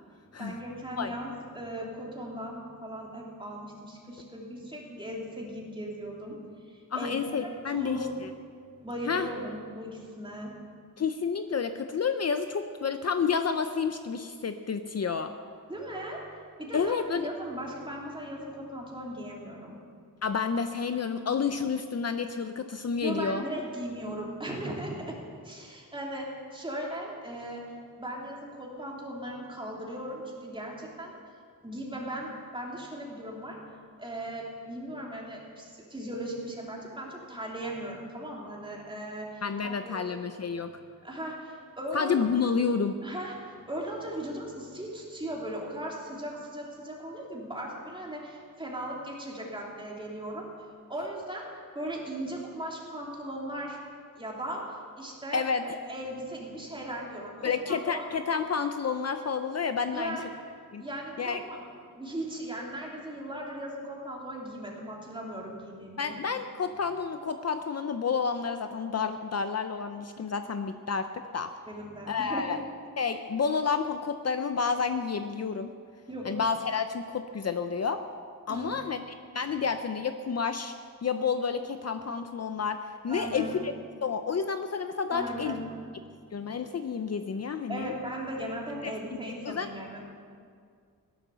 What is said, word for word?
Ben geçen Vay. yaz, eee, Koton'dan falan hep almıştım şıkır şıkır. Bir sürekli elbise giyip geziyordum. Ah, en Elbise ve sevdiğim ben de tulum. işte. Heh. Bayılıyorum bu ikisine. Kesinlikle öyle, katılıyorum ve yazı çok böyle tam yaz havasıymış gibi hissettirtiyor. Değil mi? Bir de Evet, zaten böyle yazın başka ben mesela yazın kot pantolon giyemiyorum. A, ben de sevmiyorum. "Alın şunu üstümden." diye çığlık atasım Yo, ben geliyor. direkt giymiyorum. Yani şöyle, eee, ben yazın kot pantolonlarımı kaldırıyorum çünkü gerçekten giyme ben bende şöyle bir durum var. Eee, bilmiyorum, hani, pis fizyolojik bir şey bence. Ben çok terleyemiyorum, tamam mı? Hani, eee, Bende de terleme şeyi yok. heh, öyle Sadece bunalıyorum. heh, öyle olunca vücudum ısıyı tutuyor böyle. O kadar sıcak, sıcak, sıcak oluyor ki artık böyle, hani, fenalık geçirecek raddeye geliyorum. O yüzden böyle ince kumaş pantolonlar ya da, işte, Evet. eee, elbise gibi şeyler giyiyorum. Böyle Kot keten pantolon keten pantolonlar falan oluyor ya, ben de aynı Heh, şekildeyim. yani kot pa hiç, yani neredeyse yıllardır yazın kot pantolon giymedim. Hatırlamıyorum giydiğimi. Ben ben kot pantolonu kot pantolonlarında bol olanlara zaten dar darlarla olan ilişkim zaten bitti artık da. Benim de. Eee, şey, bol olan ko kotlarımı bazen giyebiliyorum. Hani, Yok. bazı şeyler için kot güzel oluyor Hı ama, hı. hani, ben de diğer türlü ya kumaş ya bol böyle keten pantolonlar ne Aynen. o. O yüzden bu sene mesela daha çok elbise Aynen. giymek istiyorum. Ben elbise giyeyim gezeyim ya, hani. Evet, ben de genelde hep elbise O yüzden insanıyım yani.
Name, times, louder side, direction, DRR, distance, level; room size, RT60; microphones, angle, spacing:
voice 1, 0.1-6.4 6.7-7.2 7.7-8.1 8.8-10.5 15.7-16.2 16.6-19.8 22.9-25.2 25.4-27.6 28.0-31.1 31.6-33.6 34.0-40.0 41.0-42.2 43.0-50.5 50.9-51.5 51.7-53.8 54.2-54.6 55.0-58.0 59.9-60.3 60.8-61.7 61.9-66.2 71.7-72.6 76.1-76.4 78.5-78.8 83.1-83.6 85.1-85.7 86.0-86.2 87.7-90.0, right 1 dB, 15° right, -3 dB, 2.8 m, -38 dB
voice 2, 6.9-8.3 9.1-9.3 11.0-15.3 16.7-17.3 20.2-23.4 39.4-40.7 41.9-43.0 55.3-55.7 57.4-60.2 60.7-60.9 61.2-61.4 66.0-71.5 72.1-72.6 73.0-75.7 76.2-78.0 78.5-79.0 79.3-80.8 81.0-83.7 84.0-85.6 86.3-87.9 88.8-88.9 89.5-89.7, left 5 dB, 50° left, 8 dB, 0.6 m, -30 dB
17.0 x 11.5 x 6.9 m, 2.1 s
wide cardioid pair, 170°, 34 cm